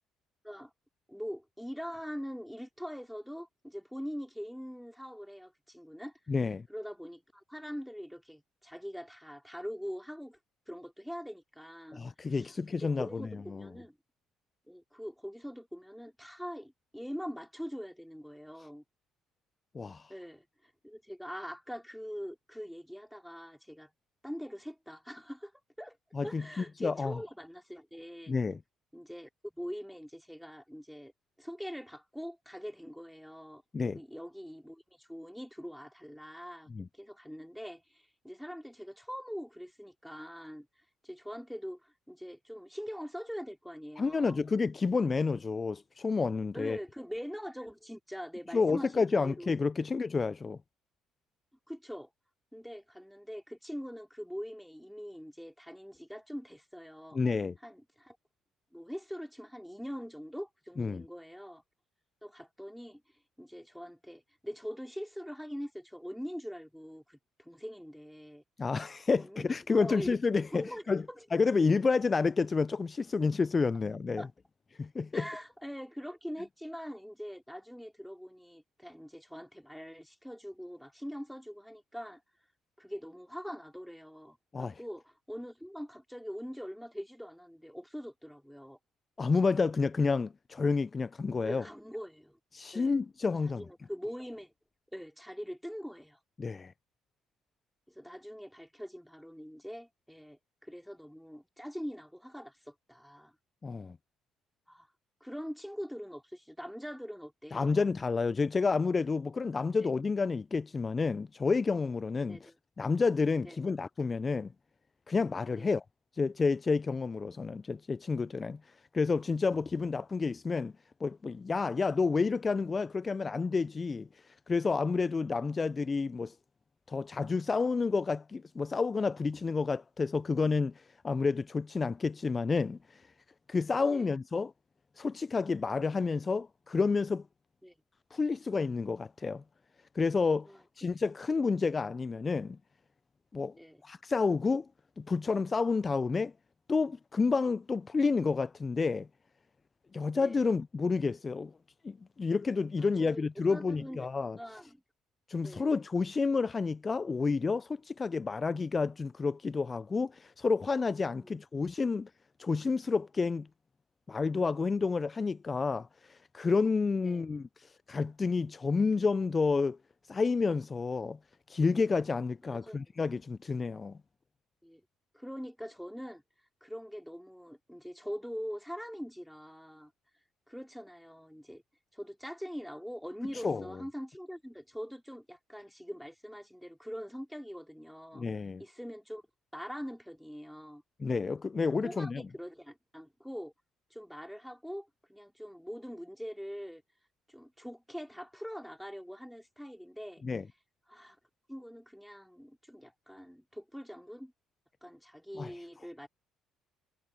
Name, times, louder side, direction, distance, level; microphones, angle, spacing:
voice 1, 1.1-6.1 6.7-10.4 10.7-12.0 12.3-14.0 14.7-18.8 20.1-23.9 24.2-25.5 25.8-26.0 26.2-28.4 28.9-31.1 31.4-33.6 34.0-40.7 41.0-44.4 46.5-49.5 51.7-52.1 52.5-57.2 57.6-58.2 58.7-61.6 62.2-63.0 63.4-68.4 69.1-70.2 70.5-71.2 74.2-74.3 75.1-82.2 82.8-88.8 91.4-92.4 92.7-93.0 93.6-94.5 94.9-96.2 97.9-103.3 104.7-104.9 105.2-107.7 109.8-109.9 112.3-112.5 113.4-113.7 115.5-115.7 133.9-134.1 137.6-137.7 140.5-140.6 143.6-143.8 150.2-150.4 152.8-154.1 154.4-154.8 155.4-155.7 161.1-161.4 167.0-167.3 172.4-172.9 174.6-174.8 175.1-176.2 176.6-179.9 180.5-181.6 181.9-188.3 188.6-189.2 189.5-190.8 191.8-193.5 193.9-196.8 197.3-200.2 200.9-201.2 201.5-204.3 204.8-206.1, equal, ahead, 4.3 m, -43 dB
voice 2, 6.3-6.7 11.9-13.7 19.7-20.1 26.1-27.2 28.3-28.6 33.7-34.0 36.7-36.9 44.0-46.8 48.5-50.6 57.1-57.6 60.8-61.0 68.6-71.0 71.3-74.3 74.8-75.2 84.5-84.8 89.2-91.6 92.5-93.7 96.4-96.7 103.6-104.0 107.5-112.5 112.8-114.5 115.1-115.8 116.1-120.7 121.0-126.4 126.9-133.1 133.5-134.5 135.0-137.2 138.1-139.4 139.9-140.5 140.8-142.6 143.3-143.5 143.8-144.7 145.0-146.3 146.7-149.1 149.9-151.5 151.8-154.4 155.3-162.1 162.4-163.5 164.1-169.8 170.1-171.2 171.5-174.0 183.3-183.7 188.1-188.6 191.0-192.3 200.2-200.4 205.4-205.5, left 4 dB, 30° left, 0.5 m, -30 dB
hypercardioid pair, 60°, 0 cm